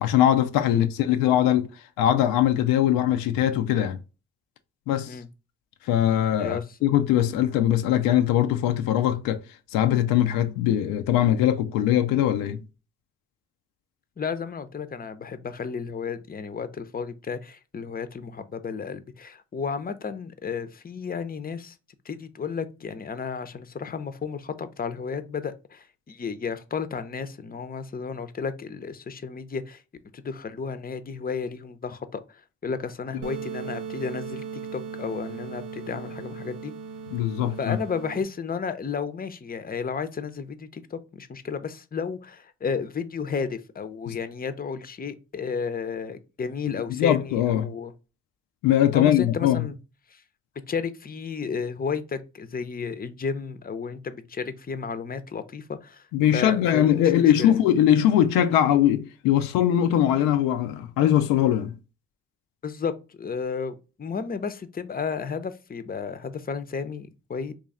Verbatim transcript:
عشان اقعد افتح الاكسل كده واقعد اقعد اعمل جداول واعمل شيتات وكده يعني. بس مم. ف يس. كنت بسألت بسألك يعني انت برضو في وقت فراغك ساعات بتهتم بحاجات ب... طبعا مجالك والكلية وكده ولا ايه؟ لا، زي ما انا قلت لك، انا بحب اخلي الهوايات، يعني وقت الفاضي بتاعي، الهوايات المحببه لقلبي. وعامه آه، في يعني ناس تبتدي تقول لك، يعني انا عشان الصراحه مفهوم الخطأ بتاع الهوايات بدأ ي- يختلط على الناس، ان هو مثلا زي ما انا قلت لك ال- السوشيال ميديا يبتدوا يخلوها ان هي دي هوايه ليهم، ده خطأ. يقول لك اصل انا هوايتي ان انا ابتدي انزل تيك توك، او ان انا ابتدي اعمل حاجه من الحاجات دي. بالظبط. فانا ب- بحس ان انا لو ماشي، يعني لو عايز تنزل فيديو تيك توك مش مشكله، بس لو آه، فيديو هادف، او يعني يدعو لشيء آه، جميل او بالظبط سامي، اه. او ما- او مثلا تمام انت اه. مثلا بتشارك في آه، هوايتك زي الجيم، او انت بتشارك فيه معلومات لطيفة. ف... بيشجع يعني، فدي مش اللي مشكلة. يشوفه اللي يشوفه يتشجع او يوصل له نقطة معينة هو عايز يوصلها له يعني. بالظبط. آه، مهم بس تبقى هدف، يبقى هدف فعلا سامي كويس.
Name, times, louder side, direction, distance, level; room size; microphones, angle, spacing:
voice 1, 0.0-1.7 2.0-4.0 4.9-5.2 5.8-9.4 9.7-12.6 37.1-37.8 44.1-44.2 46.9-47.7 48.6-49.7 56.1-61.8, left 11 dB, 85° left, 0.5 m, -21 dB
voice 2, 14.2-21.8 22.0-29.8 30.1-34.4 34.7-36.7 37.6-47.9 48.9-49.8 50.1-50.2 50.7-56.1 56.3-57.6 62.6-67.5, left 5 dB, 30° left, 0.6 m, -33 dB
sound 1, 33.2-38.2, right 6 dB, 85° right, 0.6 m, -37 dB
3.0 x 2.4 x 4.1 m
supercardioid pair, 50°, 32 cm